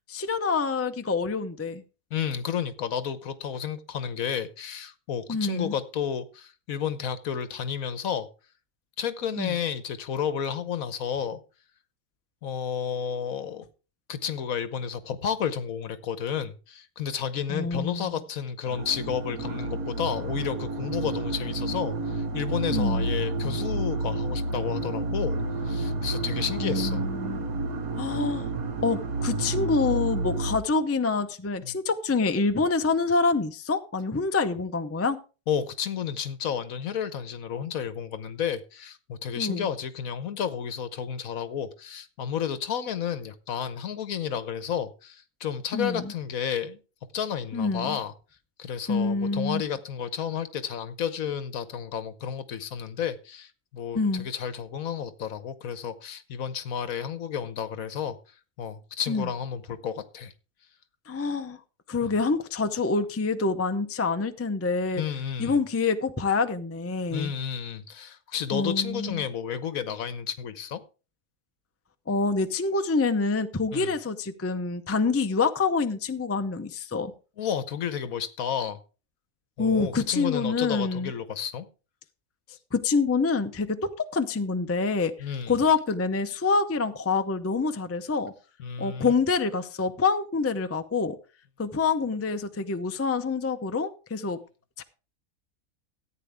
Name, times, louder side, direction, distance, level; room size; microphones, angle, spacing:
voice 1, 0.1-1.8 5.3-5.7 9.4-9.5 17.5-18.2 22.7-23.1 26.6-27.5 28.0-28.5 28.8-35.2 39.4-39.7 45.7-46.1 47.5-48.0 48.9-49.6 53.9-54.3 59.1-59.3 61.1-61.6 61.9-65.0 65.4-67.3 68.5-69.2 72.1-77.1 79.6-81.1 82.7-85.1 85.5-88.3 88.8-91.2 91.6-94.4 94.8-94.9, left 4 dB, 20° left, 0.4 m, -26 dB
voice 2, 2.1-8.3 9.0-11.4 12.4-13.6 14.1-25.4 25.6-27.0 31.6-31.8 35.5-46.8 47.1-48.1 48.6-58.2 58.6-60.3 65.0-65.6 67.1-70.8 73.7-73.9 77.4-78.8 79.6-81.7 85.2-85.6 88.6-89.1, left 8 dB, 75° left, 1.4 m, -31 dB
sound 1, 18.7-30.6, right 2 dB, 80° right, 1.7 m, -30 dB
14.5 x 9.0 x 3.5 m
omnidirectional pair, 1.5 m